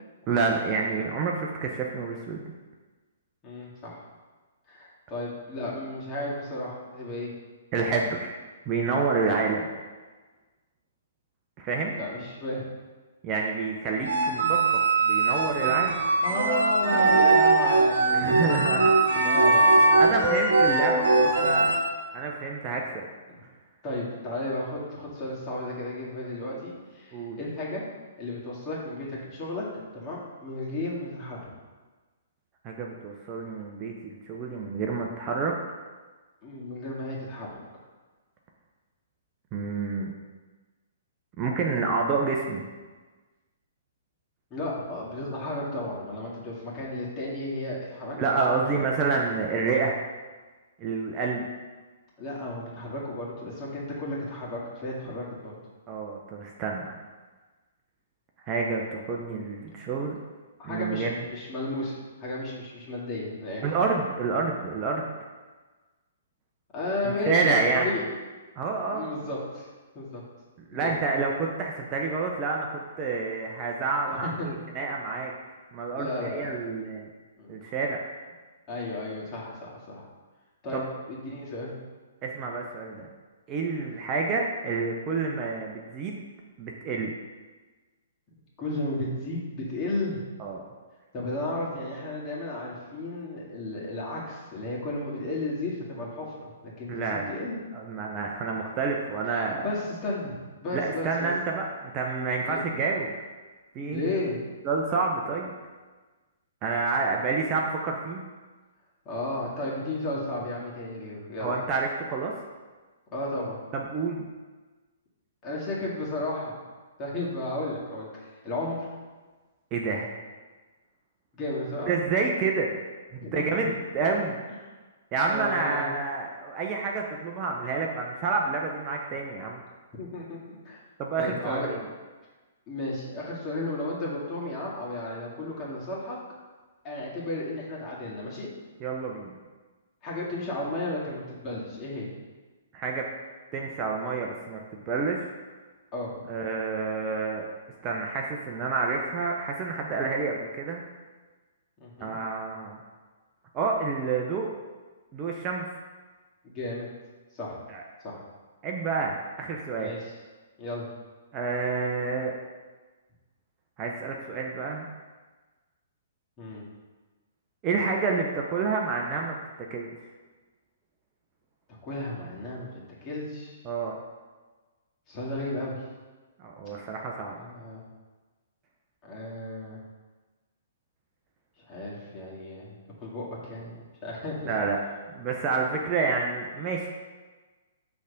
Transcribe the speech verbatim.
لا لا، يعني عمرك شفت كشاف نور اسود؟ امم صح. طيب لا مش عارف بصراحة هتبقى ايه. الحبر، بينور العالم. فاهم؟ لا مش فاهم. يعني بيخليك مثقف، بينور العالم. اه الله ينور عليك. لا لا لا انا لا. فهمت اللعبة خلاص بقى، انا فهمت هكسب. طيب تعالى بقى خد خد السؤال الصعب ده كده جه في بالي دلوقتي. قول. ايه الحاجة اللي بتوصلك من بيتك لشغلك تمام من غير ما تتحرك؟ حاجة بتوصلني من بيتي لشغلي من غير ما اتحرك؟ من غير ما هي تتحرك. مم. ممكن اعضاء جسمي. لا آه، بتتحرك طبعا، ما لما انت بتبقى في مكان للتاني هي اتحركت لا قصدي وخلاص. مثلا الرئة، القلب. لا هو بيتحركوا برضه، اسمك انت كلك اتحركت فهي اتحركت برضه. اه طب استنى، حاجة بتاخدني للشغل حاجة من مش غير. مش ملموسة، حاجة مش مش مش مادية من الآخر. الأرض الأرض الأرض. آه ماشي الشارع يعني. الطريق. اه اه. بالظبط. بالظبط لا انت جامد. لو كنت حسبتها لي غلط، لا انا كنت هزعق، هعمل خناقة معاك. ما الأرض لا هي لا. ال- الشارع. ايوه ايوه صح صح صح. طب طيب اديني سؤال. اسمع بقى السؤال ده، ايه الحاجة اللي كل ما بتزيد بتقل؟ كل ما بتزيد بتقل. اه. طب انا اعرف يعني احنا دايما عارفين ال- العكس اللي هي كل ما بتقل تزيد فتبقى الحفرة، لكن بتزيد لا لا تقل. لا، ما انا انا مختلف وانا. بس استنى لا بس بس استنى انت بس. بقى، انت ما ينفعش ايه؟ تجاوب. في ايه؟ ليه؟ سؤال صعب طيب. انا ع- بقالي ساعة بفكر فيه. اه طيب اديني سؤال صعب يا عم تاني غيره هو يلا. انت عرفته خلاص؟ اه طبعا. طب قول. انا شاكك بصراحة. طيب هقول لك هقول لك العمر. ايه ده؟ جامد انت صح. ازاي كده؟ انت جامد قوي. يا عم انا آه. انا اي حاجة تطلبها اعملها لك، انا مش هلعب اللعبة دي معاك تاني يا عم. طب اخر طيب هقول لك. سؤالين. ماشي اخر سؤالين، ولو انت جاوبتهم يا عم او يعني لو كله كان لصالحك اعتبر ان احنا اتعادلنا ماشي. يلا بينا. حاجة بتمشي على المية لكن ما بتتبلش، ايه هي؟ حاجة بتمشي على المية بس ما بتتبلش. اه. أه... استنى، حاسس ان انا عارفها، حاسس ان حد قالها لي قبل كده. مهم. اه. اه الضوء، ضوء الشمس. جامد. صح. صح. عيب بقى، اخر سؤال. ماشي يلا. أه... عايز اسألك سؤال بقى. مم. ايه الحاجة اللي بتاكلها مع انها ما بتتاكلش؟ تاكلها مع انها ما بتتاكلش. اه. السؤال ده غريب قوي. هو الصراحة صعب. آه. آه. مش عارف يعني تاكل بقك يعني مش عارف. لا لا، بس على فكرة يعني ماشي.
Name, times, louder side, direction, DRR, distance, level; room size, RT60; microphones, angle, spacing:
voice 1, 0.3-2.4 7.7-8.3 8.7-9.7 11.6-11.9 13.2-16.0 18.1-19.2 20.0-21.7 22.1-23.1 27.1-27.4 32.6-35.6 39.5-40.1 41.4-42.6 48.1-49.9 50.8-51.5 55.9-57.0 58.5-60.2 60.6-61.2 63.6-65.1 67.0-67.9 68.6-69.1 70.7-72.7 73.0-75.3 75.7-77.1 77.5-78.0 80.7-80.9 82.2-83.1 83.5-86.2 86.6-87.1 90.4-90.7 96.9-97.3 97.7-99.7 100.7-103.1 103.7-104.0 104.6-105.5 106.6-108.2 111.4-112.4 113.7-114.3 119.7-120.1 121.9-122.7 123.1-124.4 125.1-129.6 131.0-131.8 138.8-139.3 142.7-143.1 143.5-145.2 146.3-147.4 147.8-150.8 152.0-152.8 153.5-154.5 155.1-155.7 157.7-157.8 158.6-159.9 161.3-162.3 163.8-164.9 167.6-169.4 169.7-169.9 173.6-174.0 176.4-177.4 184.5-184.8 185.1-186.9, right 4 dB, 30° right, 0 dB, 0.7 m, -28 dB
voice 2, 3.4-4.0 4.7-7.3 11.9-12.6 16.2-18.6 19.2-20.2 23.3-23.4 23.8-27.9 28.2-29.7 29.9-31.5 36.4-37.5 44.5-48.4 48.7-48.9 52.2-55.6 60.6-63.6 66.7-68.0 68.9-69.7 69.9-70.2 70.7-71.0 74.1-74.7 76.0-76.6 77.4-77.6 78.7-80.0 80.6-80.8 81.1-81.7 88.6-90.2 91.1-97.6 99.3-101.3 102.4-102.6 103.9-104.4 109.1-111.5 113.1-113.6 115.4-116.6 117.0-118.9 121.3-122.0 123.2-123.7 125.2-125.9 130.0-130.8 131.2-131.7 132.7-136.2 136.8-138.5 140.0-142.1 145.9-146.2 151.8-152.1 156.4-156.9 157.3-157.6 158.0-158.2 159.8-160.1 160.6-160.9 166.4-166.7 171.8-173.6 175.1-175.8 177.3-177.8 179.0-179.8 181.7-183.8 184.0-184.4, left 2 dB, 25° left, -5 dB, 2.0 m, -33 dB
sound 1, 14.0-21.9, right 3 dB, 70° right, 1.1 m, -21 dB
6.3 x 3.5 x 5.2 m, 1.3 s
figure-of-eight pair, 120°, 0 cm